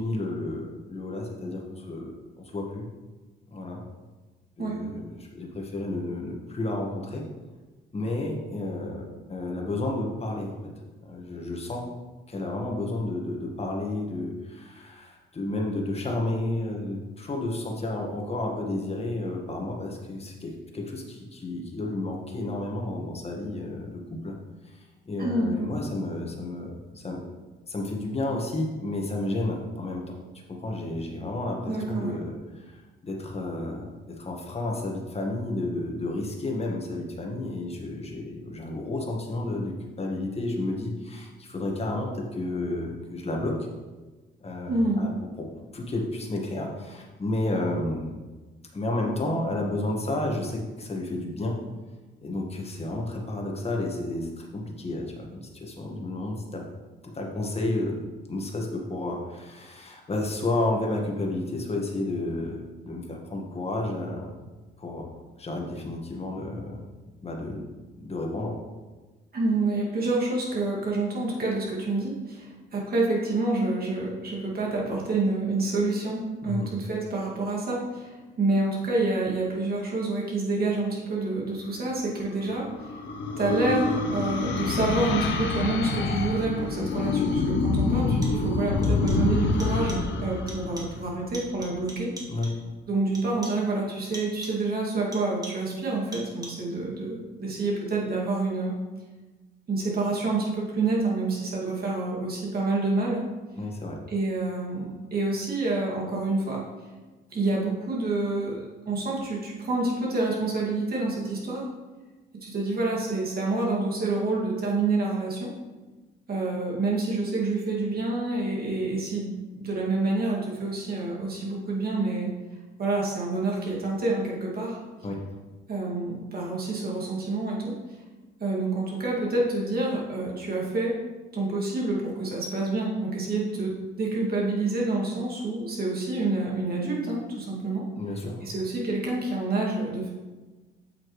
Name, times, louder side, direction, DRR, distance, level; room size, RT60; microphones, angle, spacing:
voice 1, 0.0-2.9 3.5-3.8 4.6-7.2 7.9-10.6 11.0-11.9 12.3-24.3 24.6-27.2 27.7-30.1 30.5-43.6 44.4-45.1 45.4-45.5 45.7-48.1 48.7-51.6 52.2-56.6 57.0-58.0 58.3-64.3 64.8-65.1 65.4-66.8 67.2-67.7 68.0-68.5 76.4-76.7 92.3-92.5 103.6-104.0 125.0-125.2 138.0-138.5, left 2 dB, 30° left, 0 dB, 1.5 m, -31 dB
voice 2, 25.2-25.6 31.7-32.1 44.7-45.0 69.3-83.0 83.4-92.1 92.9-98.8 99.7-103.2 104.1-106.6 107.3-111.7 112.4-115.5 116.3-122.3 122.8-124.8 125.7-127.7 128.4-131.0 131.3-137.8 138.4-140.1, right 2 dB, 50° right, -4 dB, 2.3 m, -28 dB
sound 1, 82.1-91.6, left 3 dB, 70° left, 0.8 m, -27 dB
Tapping Glass, 86.9-87.0 88.0-88.6 88.8-89.3 89.6-90.2 90.5-91.1 91.3-92.7 93.1-93.7 94.1-94.7 95.1-95.8 96.1-96.7, right 1 dB, 20° right, 1.7 m, -44 dB
7.8 x 5.9 x 3.2 m, 1.2 s
cardioid pair, 90°, 20 cm